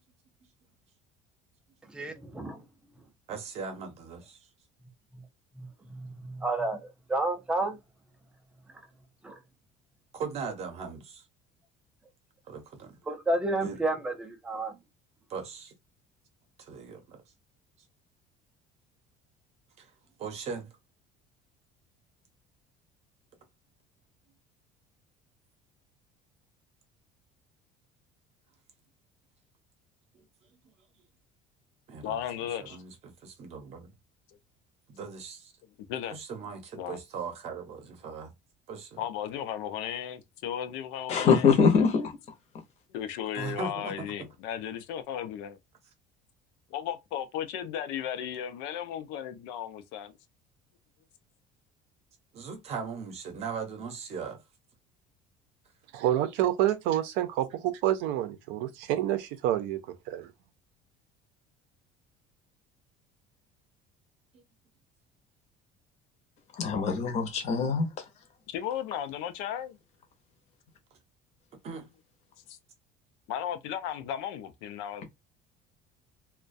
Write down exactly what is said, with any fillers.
کی؟ هستی احمد داداش؟ آره جان چند؟ کد ندادم هنوز. حالا کدام کد دادی هم پی ام بده بیتمن باش تلگرام باز. اوشن ما هم داداش نیست بفرستم دنباله دادش پشت مایکت باش تا آخر بازی فقط باشه. ما بازی بخوایم بکنین؟ چه بازی بخوایم بکنین؟ تو شوری وایدی نه جلیش نمیخوام بگم ما با پاپو چه دریوریه ولمون کنید ناموسن. زود تموم میشه. نود و نه سی و هفت خوراک که خودت تو حسین کاپو خوب بازی میکنی که اون روز چین داشتی تاریت میکردی. نود و نه چند؟ چی بود؟ نود و نه چند؟ من و آتیلا همزمان گفتیم نود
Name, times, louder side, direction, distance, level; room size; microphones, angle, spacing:
voice 1, 1.9-2.6 5.1-5.2 5.6-7.8 9.2-9.4 13.1-14.7, right 2 dB, 5° right, 0.3 m, -31 dB
voice 2, 3.3-4.4 10.1-11.2 12.5-12.9 13.6-13.8 15.3-15.7 16.6-17.2 19.8-19.9 20.2-20.7 30.1-30.2 31.9-32.2 32.6-33.9 34.9-35.5 36.1-38.3 38.7-39.0 43.3-44.1 52.3-54.4 71.6-71.9, right 5 dB, 35° right, 0.7 m, -39 dB
voice 3, 32.0-32.8 35.9-36.2 36.8-37.0 39.0-41.5 42.9-45.6 46.7-50.1 68.5-69.8 72.5-72.6 73.3-75.0, left 10 dB, 85° left, 0.5 m, -35 dB
voice 4, 41.1-42.2 66.6-67.9, left 5 dB, 40° left, 0.6 m, -23 dB
voice 5, 55.9-59.8 60.1-60.3, right 12 dB, 75° right, 0.5 m, -28 dB
2.3 x 2.1 x 2.5 m
cardioid pair, 175°, 18 cm